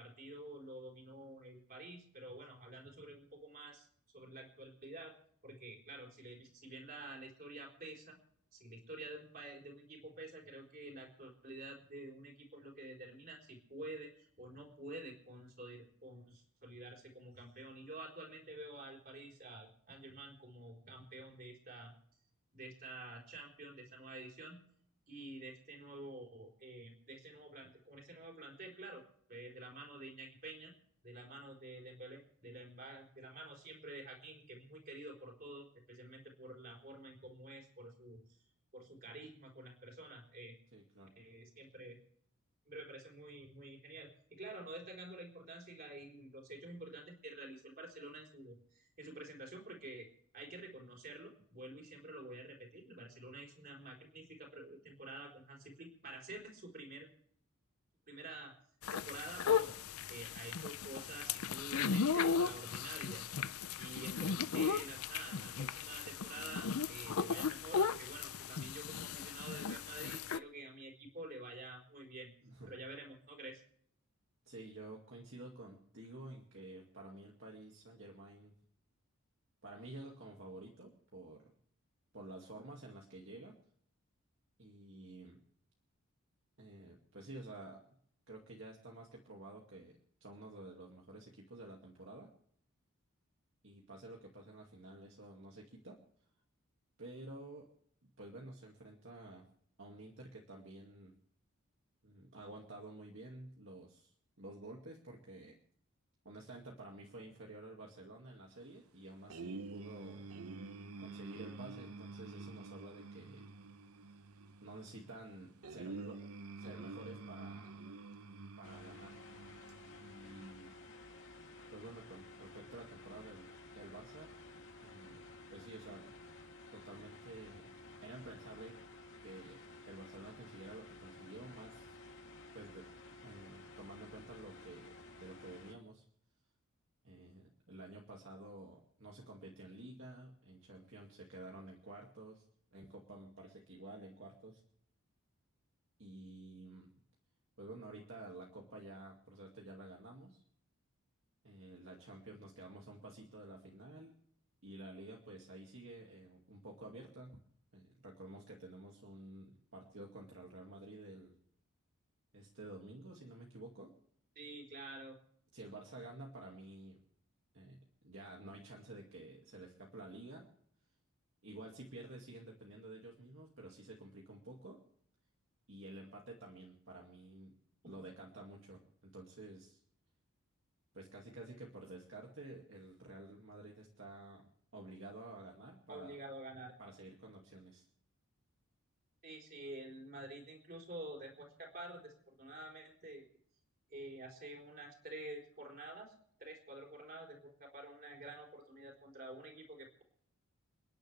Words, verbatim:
partido lo dominó el París, pero bueno, hablando sobre un poco más sobre la actualidad, porque claro, si, le- si bien la, la historia pesa, si la historia de un, pa- de un equipo pesa, creo que la actualidad de un equipo es lo que determina si puede o no puede consoli- consolidarse como campeón. Y yo actualmente veo al París, al Saint-Germain como campeón de esta, de esta Champions, de esta nueva edición y de este nuevo, eh, de este nuevo plantel, con este nuevo plantel, claro, eh, de la mano de Iñaki Peña, de la mano de Dembélé, de la, emba- de la mano siempre de Hakimi, que es muy querido por todos, especialmente por la forma en cómo es, por su, por su carisma con las personas. Eh, Sí, claro. eh, siempre siempre me parece muy, muy genial. Y claro, no destacando la importancia y, la, y los hechos importantes que realizó el Barcelona en su, en su presentación, porque hay que reconocerlo, vuelvo y siempre lo voy a repetir, el Barcelona hizo una magnífica temporada con Hansi Flick para hacer su primer primera temporada, bueno, eh, ha hecho cosas indudablemente extraordinarias. Y entonces, nada, la próxima temporada eh, le vaya mejor, porque bueno, también yo como aficionado del Real Madrid quiero que a mi equipo le vaya muy bien, pero ya veremos, ¿no crees? Sí, yo coincido contigo en que para mí el Paris Saint-Germain, para mí llega como favorito por, por las formas en las que llega. Y eh, pues sí, o sea, creo que ya está más que probado que son uno de los mejores equipos de la temporada. Y pase lo que pase en la final, eso no se quita. Pero, pues bueno, se enfrenta a un Inter que también mm, ha aguantado muy bien los, los golpes porque honestamente para mí fue inferior al Barcelona en la serie y aún así pudo conseguir el pase. Entonces eso nos habla de que no necesitan ser, lo- ser mejores para, para ganar. Y pues bueno, con respecto a la temporada del, del Barça, mm, pues sí, o sea, totalmente era impensable que el Barcelona consiguiera lo que consiguió, más pues de- eh, tomando en cuenta lo que, de lo que veníamos. Eh, el año pasado no se compitió en Liga, en Champions se quedaron en cuartos, en Copa me parece que igual en cuartos. Y pues bueno, ahorita la Copa ya, por suerte ya la ganamos. Eh, la Champions nos quedamos a un pasito de la final y la Liga pues ahí sigue eh, un poco abierta. Eh, recordemos que tenemos un partido contra el Real Madrid el, este domingo, si no me equivoco. Sí, claro. Si el Barça gana, para mí eh, ya no hay chance de que se le escape la Liga. Igual si pierde siguen dependiendo de ellos mismos, pero sí se complica un poco. Y el empate también para mí lo decanta mucho. Entonces, pues casi casi que por descarte el Real Madrid está obligado a ganar para, Obligado a ganar. para seguir con opciones. Sí, sí, el Madrid incluso dejó escapar, desafortunadamente, eh, hace unas tres jornadas, tres, cuatro jornadas, dejó escapar una gran oportunidad contra un equipo que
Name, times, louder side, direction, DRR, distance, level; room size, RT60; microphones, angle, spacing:
voice 1, 0.0-3.9 4.1-5.1 5.4-8.2 8.5-21.9 22.5-24.6 25.1-29.0 29.3-30.7 31.0-38.2 38.7-40.6 41.2-42.0 42.7-50.1 50.3-57.1 58.1-58.5 58.9-59.7 60.1-63.4 63.8-72.3 72.7-73.6 164.4-165.2 177.8-177.9 185.9-186.7 189.2-193.2 193.9-196.1 196.4-200.0, right 1 dB, 40° right, 0 dB, 4.2 m, -49 dB
voice 2, 40.7-41.1 72.4-72.7 74.5-78.6 79.6-81.5 82.1-83.5 84.6-85.4 86.6-87.8 88.3-92.3 93.6-96.0 97.0-97.7 98.2-99.4 99.8-101.1 102.0-104.1 104.4-105.5 106.2-110.2 111.0-113.4 114.6-116.2 116.6-117.7 118.6-119.2 120.0-120.8 121.7-124.3 124.8-125.2 125.5-126.1 126.7-127.7 128.0-128.8 129.2-132.0 132.5-132.9 133.2-136.0 137.0-142.4 142.7-144.6 146.0-146.9 147.6-150.4 151.4-154.2 154.6-157.4 157.7-161.3 162.3-163.9 165.5-167.0 167.5-167.8 168.0-170.5 171.4-174.8 175.7-177.6 177.9-179.8 180.9-184.4 184.7-186.2 186.8-187.9, right 2 dB, 60° right, -1 dB, 2.3 m, -51 dB
sound 1, 58.8-70.4, left 6 dB, 80° left, 0.6 m, -36 dB
sound 2, 109.3-120.5, right 3 dB, 85° right, 0.8 m, -49 dB
sound 3, 118.6-135.7, left 2 dB, 55° left, 2.9 m, -54 dB
30.0 x 10.5 x 3.4 m, 0.63 s
head